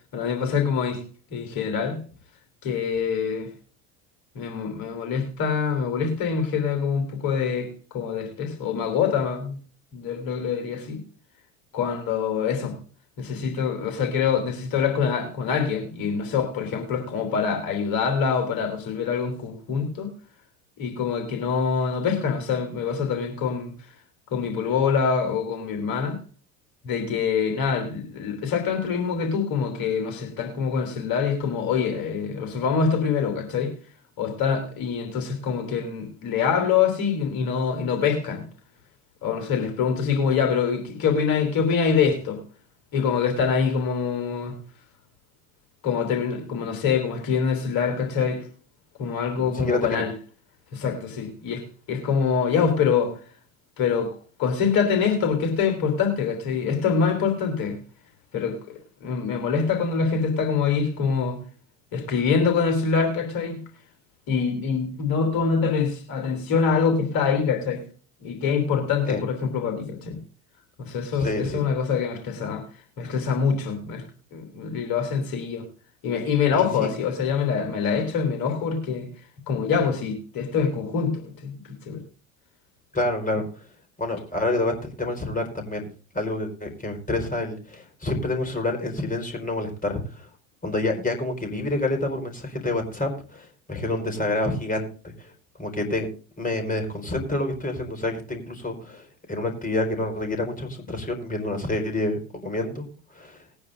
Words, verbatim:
Pero a mí me pasa como en, en general que me, mo- me molesta, me molesta y me genera como un poco de, como de estrés, o me agota, yo lo, lo diría así, cuando eso, necesito, o sea, quiero, necesito hablar con, a- con alguien y no sé, por ejemplo, es como para ayudarla o para resolver algo en conjunto y como que no, no pescan, o sea, me pasa también con, con mi polola o con mi hermana, de que, nada, l- exactamente lo mismo que tú, como que no sé, están como con el celular y es como, oye, eh, resolvamos esto primero, ¿cachai? O está, y entonces como que le hablo así y no, y no pescan. O no sé, les pregunto así como ya, pero ¿qué, qué opináis, qué opináis de esto? Y como que están ahí como, como, termin- como no sé, como escribiendo en el celular, ¿cachai? Como algo Ni como siquiera te miran. banal. Exacto, sí. Y es, es como, ya, pues, pero, pero concéntrate en esto porque esto es importante, ¿cachai? Esto es más importante. Pero me me molesta cuando la gente está como ahí, como escribiendo con el celular, ¿cachai? Y, y no tomando aten- atención a algo que está ahí, ¿cachai? Y que es importante, por Sí, ejemplo, para ti, ¿cachai? Entonces eso, es- sí, eso es una sí. cosa que me estresa, me estresa mucho me- y lo hacen seguido. Y me, y me Sí, enojo, así, sí. o sea, ya me la, me la he hecho y me enojo porque, como ya, pues si esto es en conjunto, ¿cachai? Etcétera. Claro, claro. Bueno, ahora que tocaste el tema del celular también, algo que, que me estresa, el, siempre tengo el celular en silencio y no molestar. Cuando ya, ya como que vibre caleta por mensajes de WhatsApp, me genera un desagrado gigante. Como que te, me, me desconcentra lo que estoy haciendo. O sea, que esté incluso en una actividad que no requiera mucha concentración, viendo una serie o comiendo.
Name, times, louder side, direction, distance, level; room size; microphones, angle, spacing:
voice 1, 0.1-1.0 1.3-2.0 2.6-3.5 4.3-9.6 9.9-11.0 11.7-12.8 13.2-20.1 20.8-23.9 24.3-26.2 26.8-33.7 34.2-38.5 39.2-42.4 42.9-44.6 45.8-48.5 49.0-50.1 50.7-53.2 53.8-57.8 58.3-58.7 59.0-61.4 61.9-63.6 64.3-67.8 68.2-70.2 70.8-72.7 73.0-74.0 74.3-75.7 76.0-81.5 81.8-82.0 83.3-83.4, left 6 dB, 55° left, 3.4 m, -25 dB
voice 2, 49.4-50.0 69.1-69.2 71.1-71.6 76.5-76.9 82.9-83.4 84.0-85.9 86.1-90.3 90.6-94.9 95.2-95.3 95.6-96.1 96.4-102.9 103.1-103.4, left 2 dB, 20° left, 4.5 m, -28 dB
20.0 x 9.8 x 2.6 m
hypercardioid pair, 75°, 43 cm